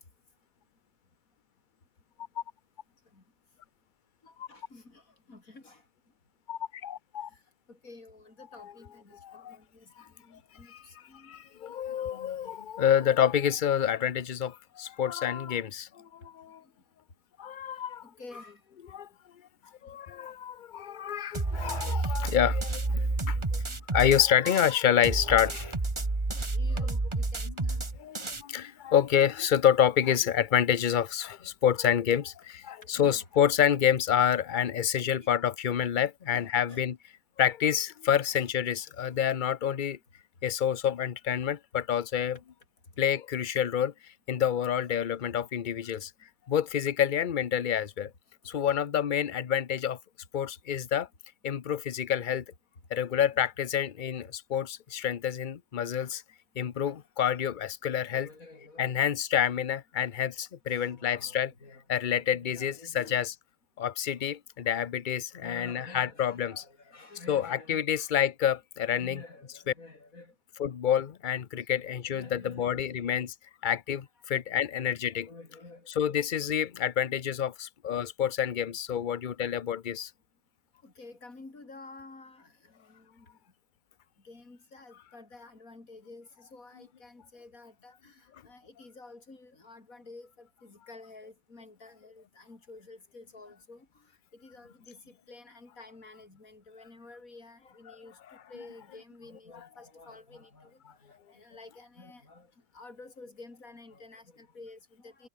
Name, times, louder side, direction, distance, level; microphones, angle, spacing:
voice 1, 4.2-5.9 7.3-7.4 7.7-11.5 16.0-16.1 17.7-18.6 19.8-20.0 21.8-22.0 23.1-23.8 26.3-27.8 33.0-33.3 35.2-35.3 36.3-36.9 38.3-38.5 39.1-39.2 45.9-46.1 48.4-48.8 58.0-59.0 60.0-63.2 64.1-64.4 64.8-64.9 65.3-68.1 68.9-70.3 71.6-73.0 75.1-75.9 78.9-79.0 80.8-83.4 84.2-105.3, left 3 dB, 75° left, 4.9 m, -51 dB
voice 2, 6.5-7.3 9.2-9.6 10.7-10.8 11.3-16.6 17.4-18.0 18.9-19.1 19.8-23.4 23.9-25.7 28.0-37.0 37.4-40.0 40.4-42.4 43.0-43.9 44.3-46.1 46.5-48.1 48.4-50.0 50.3-51.1 51.4-52.4 52.9-56.2 56.6-58.3 58.8-61.5 61.9-63.3 63.8-66.6 67.3-69.2 70.6-73.3 73.6-75.3 76.0-80.1, left 9 dB, 40° left, 0.8 m, -28 dB
sound 1, 21.3-24.7 25.0-28.4, right 2 dB, 20° right, 1.6 m, -30 dB
omnidirectional pair, 1.5 m